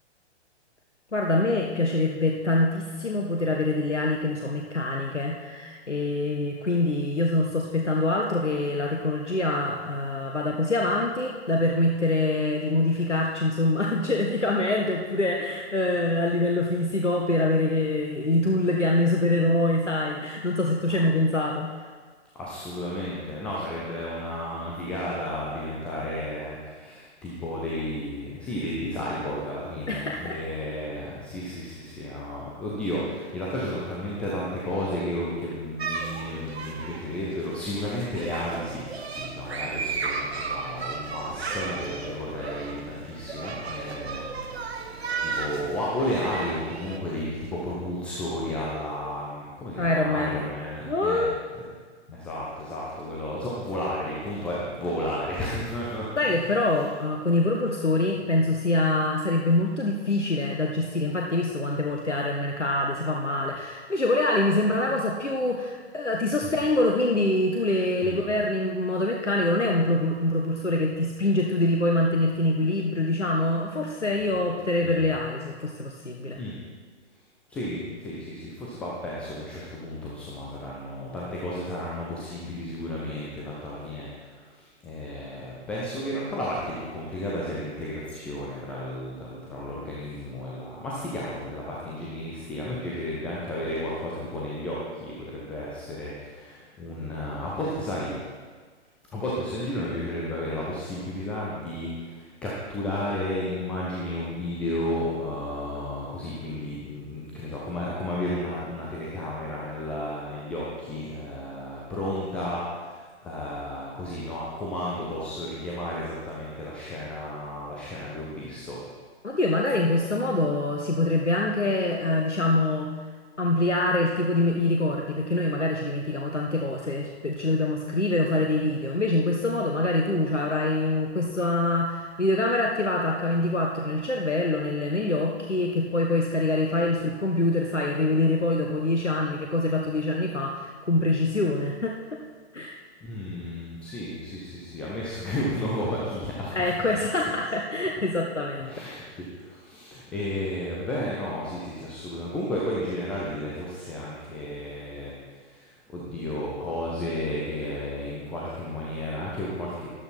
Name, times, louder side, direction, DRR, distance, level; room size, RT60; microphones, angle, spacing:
voice 1, 1.1-21.9 29.9-30.4 49.8-50.4 50.9-51.4 56.2-76.4 119.2-122.9 123.4-142.2 142.5-142.8 146.5-149.1, left 2 dB, 85° left, 1 dB, 1.3 m, -25 dB
voice 2, 22.3-44.9 45.2-51.3 52.1-56.5 66.4-66.6 68.0-68.3 74.2-74.3 74.8-75.1 76.3-76.6 77.5-98.2 99.1-118.8 143.0-146.7 147.9-148.0 148.6-160.0, left 1 dB, 5° left, -5 dB, 0.4 m, -33 dB
sound 1, 35.8-47.0, right 4 dB, 65° right, 1.3 m, -34 dB
13.0 x 12.0 x 4.3 m, 1.5 s
figure-of-eight pair, 120°, 35 cm